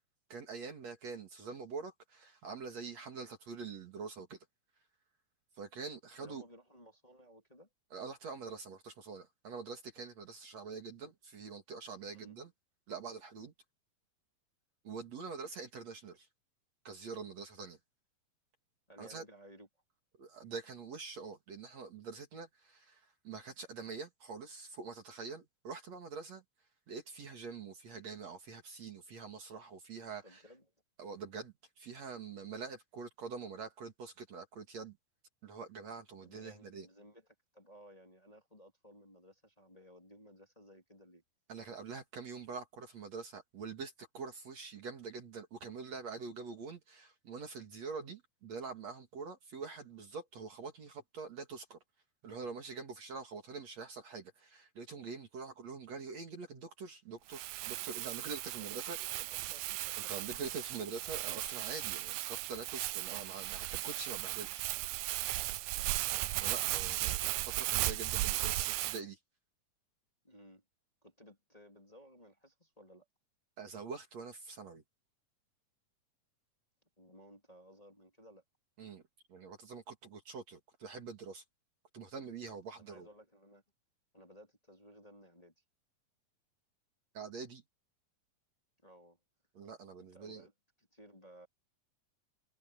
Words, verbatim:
كان ايام ما كان سوزان مبارك عامله زي حمله لتطوير الدراسه وكده، فكان اللي خدوا. هم بيروحوا المصانع وكده. انا رحت بقى مدرسه، ما رحتش مصانع. انا مدرستي كانت مدرسه شعبيه جدا في منطقه شعبيه امم. جدا، لا بعد الحدود. وودونا مدرسه انترناشونال كزياره لمدرسه تانيه. انا يعني ساعت بيعايروكوا. ده كان وش اه لان احنا مدرستنا ما كانتش ادميه خالص فوق ما تتخيل. رحت بقى مدرسه لقيت فيها جيم وفيها جامع وفيها بسين وفيها مسرح وفيها، ده بجد. أو ده بجد، فيها م- ملاعب كرة قدم وملاعب كرة باسكت وملاعب كرة يد. اللي هو يا جماعة انتوا طب موديني هنا بذم... ليه؟ بذمتك، طب اه يعني انا اخد اطفال من مدرسة شعبية اوديهم مدرسة زي كده ليه؟ انا كان قبلها بكام يوم بلعب كورة في المدرسة ولبست الكورة في وشي جامدة جدا وكملوا لعب عادي وجابوا جون. وانا في الزيارة دي بنلعب معاهم كورة، في واحد بالظبط هو خبطني خبطة لا تذكر، اللي هو لو ماشي جنبه في الشارع وخبطني مش هيحصل حاجة. لقيتهم جايين كلها كلهم جري، ايه نجيب لك الدكتور دكتور دكتور انت عندك كده في المدرسة؟ دكتور خبطك. انت عندك كده في المدرسة اصلا عادي يعني خبطة لا تذكر، اه مع مع حتى الكوتش ما بهدلش. لا هو كانت فترة سيئة جدا بالنسبة لي في الابتدائي دي. امم. كنت بت... بتزوغ من الحصص ولا لا؟ زوخت وانا في ثانوي. انما انت اصغر من كده لا. امم يعني وقت زمان كنت كنت شاطر، كنت بحب الدراسة، كنت مهتم بيها انا وبحضر عايز و- اقول لك ان انا انا بدأت التزويغ ده من اعدادي. اعدادي. اه. لا انا كنت بالنسبة لي اوقات كتير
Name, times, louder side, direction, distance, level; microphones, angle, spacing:
voice 1, 0.3-4.4 5.6-6.4 7.9-12.5 12.9-13.5 14.8-16.3 16.8-17.8 19.0-19.2 20.2-26.4 26.9-30.4 31.0-35.0 35.4-36.9 41.5-51.8 52.2-59.0 60.1-64.7 66.4-69.2 73.6-74.8 78.8-79.0 79.3-81.4 81.9-83.1 87.1-87.6 89.5-90.5, right 5 dB, 50° right, 3.2 m, -45 dB
voice 2, 6.2-7.7 12.1-12.4 18.9-19.7 30.2-30.7 36.2-37.3 37.5-41.2 58.6-59.9 70.2-70.6 71.0-73.1 77.0-78.4 82.8-83.6 84.1-85.5 88.8-89.2 90.1-90.5 90.8-91.5, equal, 10° left, 3.3 m, -58 dB
Crumpling crinkling, 57.3-69.0, right 17 dB, 80° right, 2.0 m, -36 dB
omnidirectional pair, 4.0 m